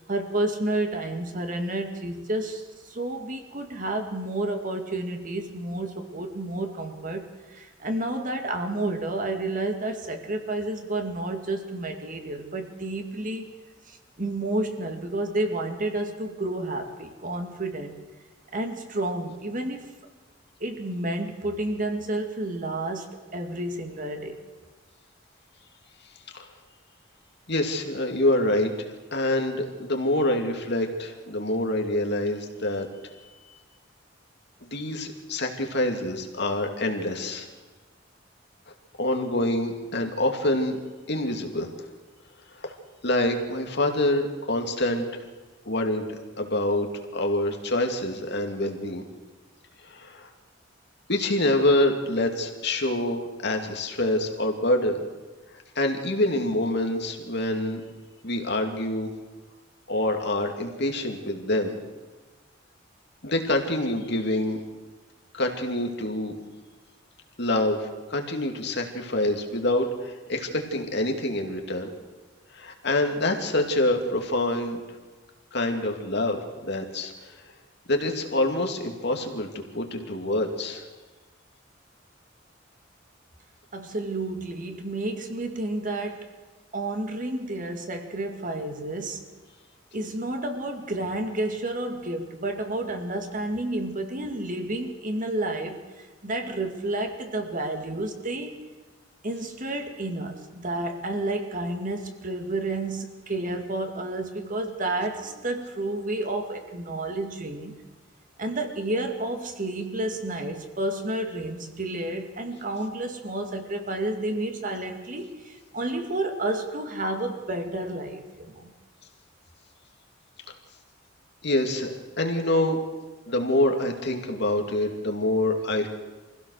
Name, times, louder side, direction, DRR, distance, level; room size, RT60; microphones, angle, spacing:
voice 1, 0.1-13.5 13.9-17.9 18.5-19.9 20.6-24.4 83.7-86.3 86.7-89.2 89.9-98.6 99.2-107.8 108.4-118.7, right 2 dB, 45° right, 5 dB, 2.3 m, -30 dB
voice 2, 27.5-32.9 34.6-37.5 39.0-40.8 41.1-41.7 42.6-42.7 43.0-45.2 45.7-46.1 46.4-46.9 47.1-49.0 49.8-50.3 51.1-55.0 55.8-57.8 58.2-59.1 59.9-61.8 63.2-64.6 65.3-66.3 67.4-71.9 72.5-74.8 75.5-77.4 77.9-80.8 121.4-122.8 123.3-125.9, left 1 dB, 65° left, 4 dB, 2.6 m, -26 dB
24.5 x 16.0 x 6.5 m, 1.3 s
head